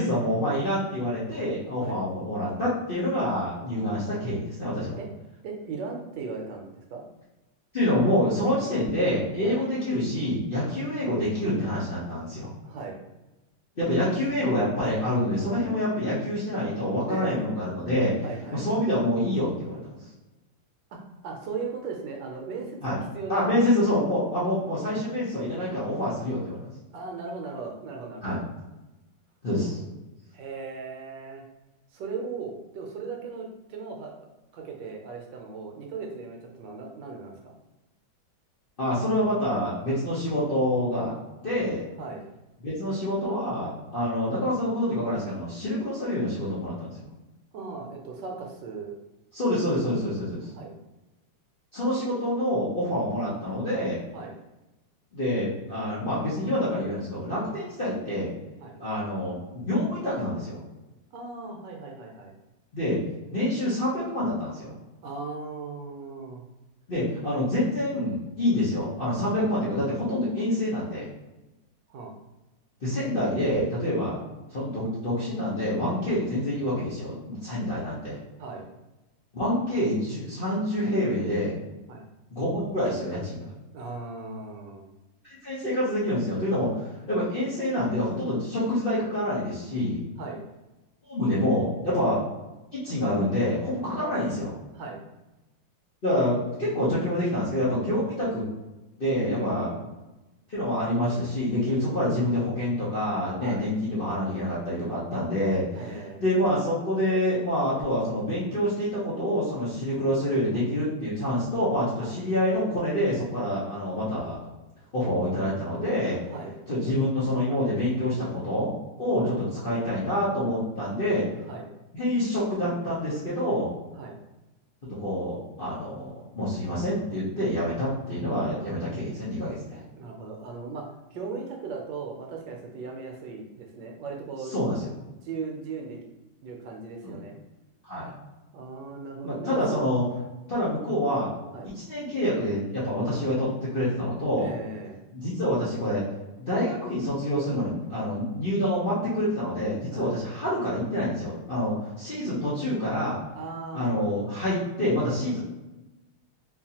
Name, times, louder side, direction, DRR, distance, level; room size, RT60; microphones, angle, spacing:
voice 1, 0.0-5.0 7.7-12.5 13.8-18.2 18.5-19.8 22.8-23.0 23.3-26.6 28.2-28.4 29.4-29.8 38.8-41.1 41.4-41.8 42.6-46.9 49.3-50.5 51.7-54.0 55.1-58.3 58.8-60.6 62.7-63.0 63.3-64.7 66.9-71.1 72.8-74.2 74.5-78.2 79.3-81.6 82.3-83.4 85.2-90.0 91.1-92.2 92.7-94.5 96.0-98.4 99.0-99.7 100.5-105.8 106.2-114.5 114.9-116.2 116.7-118.7 119.0-121.2 121.9-123.7 125.0-129.8 134.5-134.9 137.0-137.2 137.8-138.1 139.2-140.0 140.5-141.3 141.7-144.5 145.1-146.0 146.4-153.2 153.7-155.4, left 1 dB, 45° left, -10 dB, 0.7 m, -27 dB
voice 2, 5.4-7.0 9.4-9.6 10.7-10.8 12.6-13.0 17.1-17.6 18.2-18.6 20.9-23.6 26.9-28.4 30.3-31.4 31.9-34.1 34.5-37.5 42.0-42.3 47.5-48.9 50.5-50.7 54.1-54.3 58.6-58.8 61.1-62.3 65.0-66.4 71.9-72.1 78.4-78.6 81.9-82.0 83.7-84.9 90.2-90.4 94.7-95.0 99.2-99.9 103.4-103.7 105.7-106.2 112.0-112.1 116.3-116.5 119.2-119.3 121.5-121.7 124.0-124.2 129.9-134.5 135.2-136.0 136.4-137.3 138.5-139.8 141.5-141.7 144.4-145.0 149.9-150.1 153.3-154.3, right 4 dB, 75° right, 1 dB, 1.3 m, -37 dB
3.9 x 2.5 x 2.8 m, 1.0 s
omnidirectional pair, 2.1 m